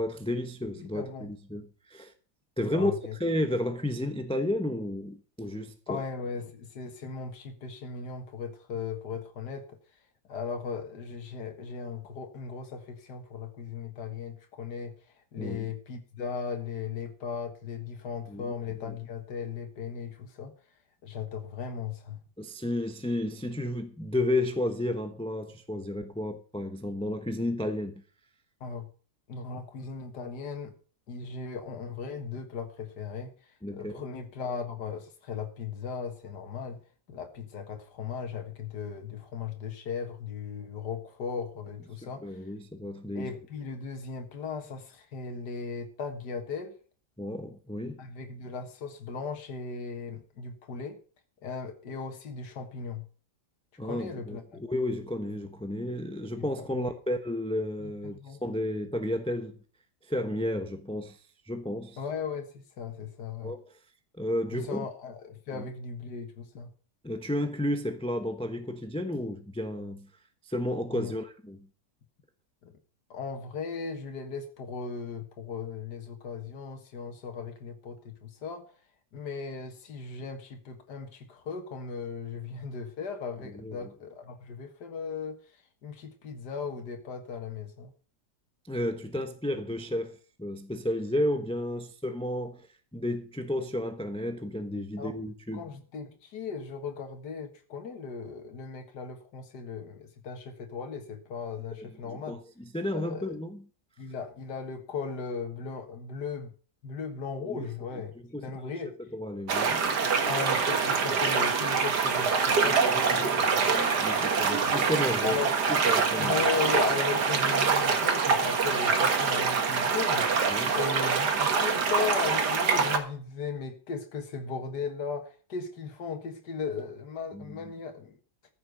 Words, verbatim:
Ça doit être délicieux, ça doit Super être bon. délicieux. Tu es vraiment Donc, heu, centré vers la cuisine italienne ou ou juste, heu ouais, ouais, c'est c'est c'est mon petit péché mignon pour être, heu, pour être honnête. Alors, heu, j'ai j'ai j'ai un gros une grosse affection pour la cuisine italienne. Tu connais oui, les pizzas, les les pâtes, les différentes oui, formes, les oui. tagliatelles, les penne, tout ça. J'adore vraiment ça. Si si si tu devais choisir un plat, tu choisirais quoi, par exemple, dans la cuisine italienne? Alors, dans la cuisine italienne, i j'ai en en vrai deux plats préférés. Le Lesquels? premier plat, alors, heu, ce serait la pizza, c'est normal. La pizza quatre fromages avec de du fromage de chèvre, du roquefort, heu, tout ça. Super, oui, ça doit être Et délicieux. puis le deuxième plat, ça serait les tagliatelles Oh, oui. avec de la sauce blanche et du poulet, heu, et aussi des champignons. Tu Ah, connais le plat? oui, oui, je connais, je connais. Je pense qu'on l'appelle, heu, Hyper ce bon. sont des tagliatelles fermières, je pense, je pense. Ouais, ouais, c'est ça, c'est ça, ouais. Oh, heu, Ils du coup, sont, heu, faits avec du blé et tout ça. heu, tu inclus ces plats dans ta vie quotidienne ou bien seulement Mmh. occasionnellement? En vrai, je les laisse pour, heu, pour, heu, les occasions, si on sort avec les potes et tout ça. Mais euh, si j'ai un petit peu un petit creux comme, heu, je viens de faire avec d'ac Oui. alors je vais faire, heu, une petite pizza ou des pâtes à la maison. Heu, tu t'inspires de chefs, heu, spécialisés ou bien seulement des tutos sur internet ou bien des vidéos Alors, quand YouTube? j'étais petit, je regardais, tu connais le le mec là, le français, le c'est un chef étoilé, c'est pas un chef Je normal. pense il s'énerve un peu, Heu non? Il a, il a le col euh, blanc, bleu, bleu, blanc, Oui, rouge. c'est Ouais, du coup, c'est un c'est un chef ouvrier. étoilé, oui. Ouais, c'est- il fait que, tous les jours, c'est des recettes avec des recettes. Oui, c'est ça, il s'énerve, ouais, Alors, super étonnant. ouais, ouais, ouais, alors quand je lui demandais qu'est-ce qu'il fait exactement dans la cuisine, Oui. et vu qu'il tout le temps ennuyé, je lui disais, mais qu'est-ce que c'est bordel là? Qu'est-ce qu'ils font? Qu'est-ce qu'ils euh, ma- Mmh. mania-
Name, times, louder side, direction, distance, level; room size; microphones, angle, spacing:
voice 1, 0.0-2.1 2.6-2.9 3.2-6.0 15.4-15.7 18.3-18.5 18.8-18.9 22.4-28.0 33.6-34.0 42.2-43.3 47.2-48.0 53.8-59.6 60.1-61.2 61.4-62.0 63.4-63.6 64.2-64.8 65.5-65.6 67.0-70.1 70.4-71.6 83.5-83.9 88.7-92.7 92.9-95.6 101.8-103.6 107.4-107.7 108.3-108.7 109.1-109.8 112.6-115.4 115.9-116.4 120.5-120.8 127.3-127.6, left 1 dB, 5° left, 0.7 m, -32 dB
voice 2, 0.8-1.3 2.7-3.2 5.9-9.8 10.3-20.5 21.0-22.2 28.6-28.9 29.3-30.8 31.1-36.8 37.1-42.5 43.2-46.8 48.0-51.0 51.4-53.0 53.8-54.4 56.7-56.9 57.8-58.4 62.0-63.6 64.5-66.7 70.9-71.1 72.6-72.8 73.1-78.7 79.1-87.9 95.0-95.2 95.5-102.4 102.9-103.3 104.0-106.5 106.8-108.1 108.4-108.9 110.3-113.7 115.2-115.5 116.2-120.2 120.7-128.2, left 5 dB, 80° left, 2.1 m, -37 dB
sound 1, 109.5-123.0, right 5 dB, 80° right, 2.2 m, -25 dB
14.5 x 6.7 x 6.6 m
omnidirectional pair, 1.8 m